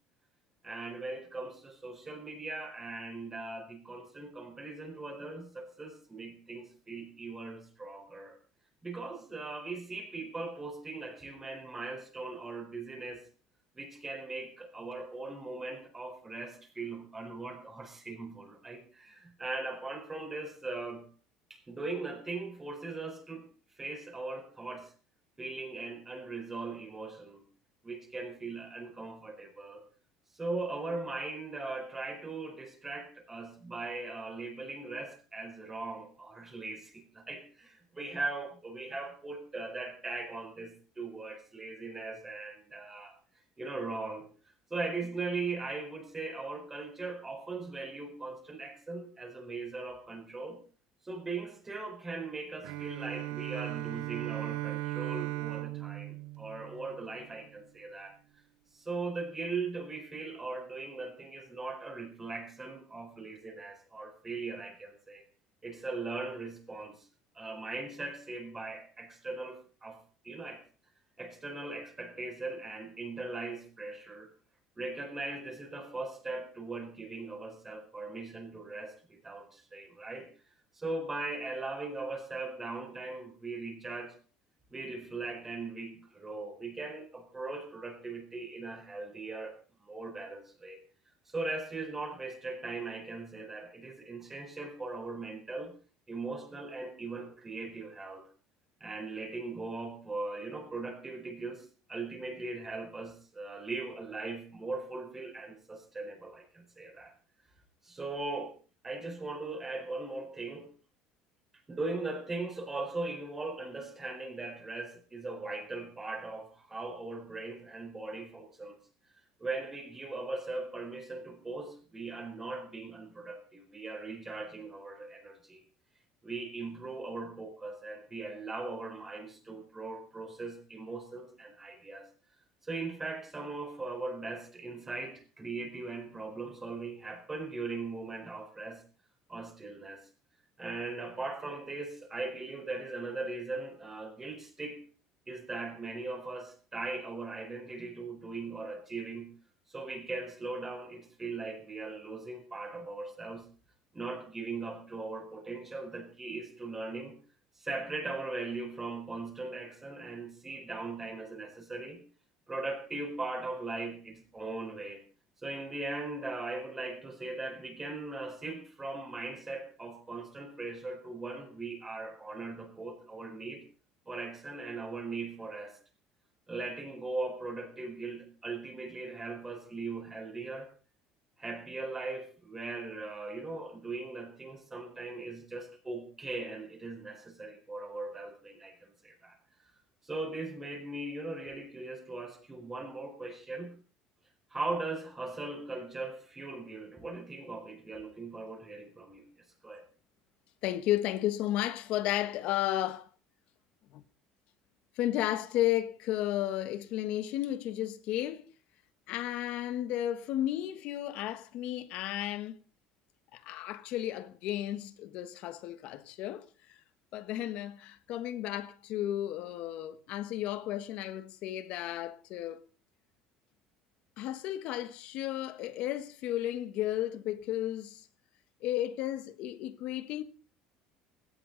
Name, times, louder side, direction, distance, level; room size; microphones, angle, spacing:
voice 1, 0.6-8.4 8.8-13.2 13.7-21.1 21.5-23.5 23.8-24.9 25.4-27.4 27.8-29.8 30.3-43.2 43.6-44.3 44.7-50.6 51.0-58.2 58.7-65.2 65.6-67.1 67.3-70.6 71.2-74.3 74.8-80.3 80.7-84.2 84.7-90.8 91.3-95.7 96.1-98.3 98.8-107.1 107.8-108.6 108.8-110.7 111.7-118.8 119.4-125.6 126.2-132.1 132.6-138.8 139.3-140.1 140.6-144.8 145.3-149.3 149.7-153.5 153.9-157.2 157.6-162.0 162.5-165.0 165.4-173.6 174.1-175.8 176.5-180.7 181.4-189.4 190.0-193.8 194.5-199.2 199.6-199.8, right 3 dB, 15° right, 4.4 m, -39 dB
Bowed string instrument, 52.6-57.4, right 18 dB, 70° right, 0.9 m, -37 dB
voice 2, 200.6-203.1 203.9-204.0 205.0-208.4 209.1-212.6 213.3-216.8 217.1-222.6 224.2-228.1 228.6-230.2, left 13 dB, 55° left, 1.3 m, -33 dB
18.0 x 17.5 x 4.0 m
cardioid pair, 170°, 3 cm